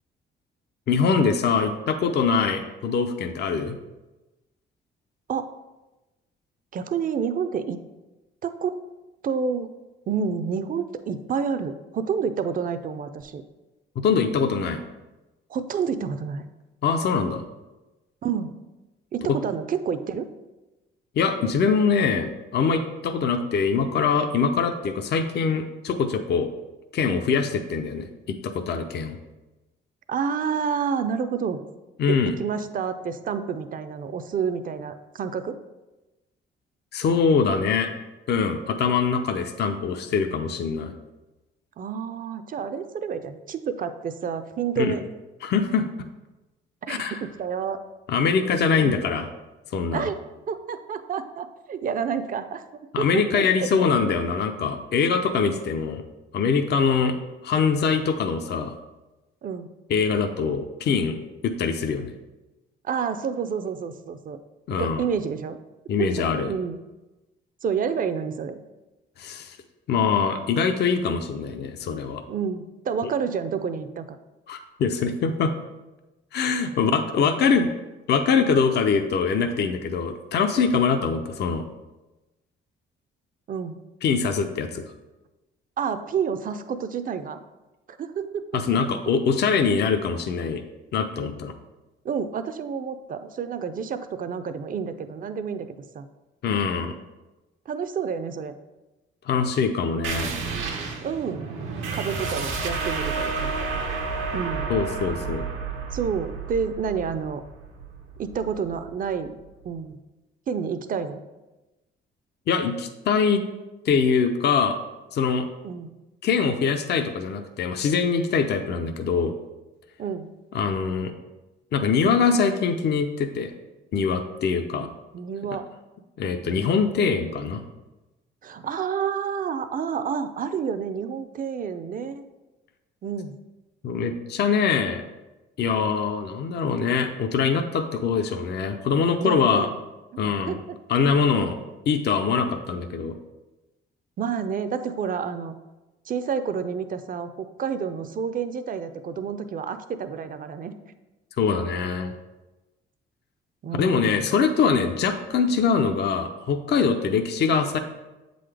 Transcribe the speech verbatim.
日本でさ、行ったことない都道府県ってある？あ、逆に日本で行ったこと、うん、日本っていっぱいある。ほとんど行ったことないと思う、私。ほとんど行ったことない。ほとんど行ったことない。ああ、そうなんだ。うん。行ったことあると、の結構行ってる。いや、自分もね、あんま行ったことなくて、今から、今からっていうか最近ちょこちょこ県を増やしてってんだよね。行ったことある県ああー、なるほど。を。うで、行きまん。したってスタンプみたいなの押すみたいな感覚。そうだね。うん。頭の中でスタンプを押してるかもしんない。ああー、じゃああれすればいいじゃん。地図買ってさ、ピン止め。うん。行ったよ。アメリカじゃないんだから、そんな。やらないか。アメリカやりそうなんだよな。なんか映画とか見てても、アメリカの犯罪とかのさ、うん。映画だとピン打ったりするよね。ああ、そうそうそうそうそうそうそう。うえ、イメーん。ジでしょ？イメージある。うん。そう、やればいいのに、それ。まあ、意外といいかもしれないね、それは。うん。だ、わかるじゃん、どこに行ったか。いや、それはわ、わかる、わかるかどうかで言うとやんなくていいんだけど、楽しいかもなと思った、その、うん。ピン刺すってやつが。ああ、ピンを刺すこと自体が。あ、そう、なんかお、おしゃれになるかもしれないなって思ったの。うん、私も思った。それなんか磁石とかなんかでもいいんだけど、なんでもいいんだけどさ。うん。楽しそうだよね、それ。楽しいかもね。うん。壁とかにやってみるからさ。うん。そうそうそう。そう。で、何あの、行ったことのない、うん。県に行きたいの。いや、行きたいっていうか、その、うん。県を増やしたいとかじゃなくて、まあ、自然に行きたいタイプなんだけど、うん。あの、なんか庭が最近気に入ってて、庭っていうか、庭。えっと、日本庭園かな。ああ、ああ、ああるよね。日本庭園ね。うん。めっちゃね、いやー、なんだろうね。大人になったってことでしょうね。子供の頃まあね。は、うん、あんなものいいとは思わなかったんだけど。まあね。だってほら、あの、小さい頃に見たさ、北海道の草原自体だって子供の時は飽きてたぐらいだからね。そうだね。うあでもね、ん。それとはね、若干違うのが、北海道って歴史が浅い。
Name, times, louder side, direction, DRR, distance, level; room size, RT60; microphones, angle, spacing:
voice 1, 0.9-3.7 14.0-14.8 16.8-17.4 19.3-19.4 21.2-26.5 26.9-29.2 32.0-32.3 36.9-37.9 38.3-40.9 44.8-45.0 45.4-45.8 46.9-47.2 48.1-49.2 49.7-50.1 52.9-56.0 56.3-57.2 57.4-58.7 59.9-61.2 61.4-62.1 64.7-65.1 65.9-66.5 69.2-69.6 69.9-72.2 74.5-75.6 76.3-77.7 78.1-81.6 84.0-84.8 88.5-90.6 90.9-91.5 96.4-96.9 99.3-100.3 104.7-105.5 112.5-113.4 113.9-114.8 115.1-115.5 116.2-119.3 120.5-121.1 121.7-123.5 123.9-124.9 126.2-127.6 133.8-135.0 135.6-139.7 140.2-140.6 140.9-141.6 141.9-143.1 151.4-152.1 153.8-157.8, left 5 dB, 60° left, 7 dB, 0.5 m, -23 dB
voice 2, 6.7-7.8 8.4-8.8 9.2-9.7 10.1-13.4 15.5-16.5 18.2-18.6 19.1-20.3 30.1-31.6 32.1-35.6 41.8-45.0 46.9-47.8 48.8-49.1 49.9-52.6 53.0-53.4 59.4-59.7 62.8-64.4 64.8-65.6 66.0-66.8 67.6-68.6 72.3-74.2 83.5-83.8 85.8-87.4 88.0-88.4 92.0-95.7 95.9-96.1 97.7-98.5 101.0-101.5 101.9-103.5 104.3-104.7 105.9-107.4 108.2-109.4 109.6-110.0 110.5-111.2 115.6-115.9 120.0-120.3 124.8-124.9 125.1-125.7 128.4-132.2 133.0-133.4 139.2-139.7 140.1-140.8 144.2-145.6 146.1-147.3 147.6-150.8 153.6-154.2, right 6 dB, 45° right, 10 dB, 0.5 m, -29 dB
sound 1, 100.0-109.3, right 4 dB, 85° right, 0.9 m, -31 dB
7.5 x 3.9 x 3.3 m, 1.1 s
cardioid pair, 90°, 20 cm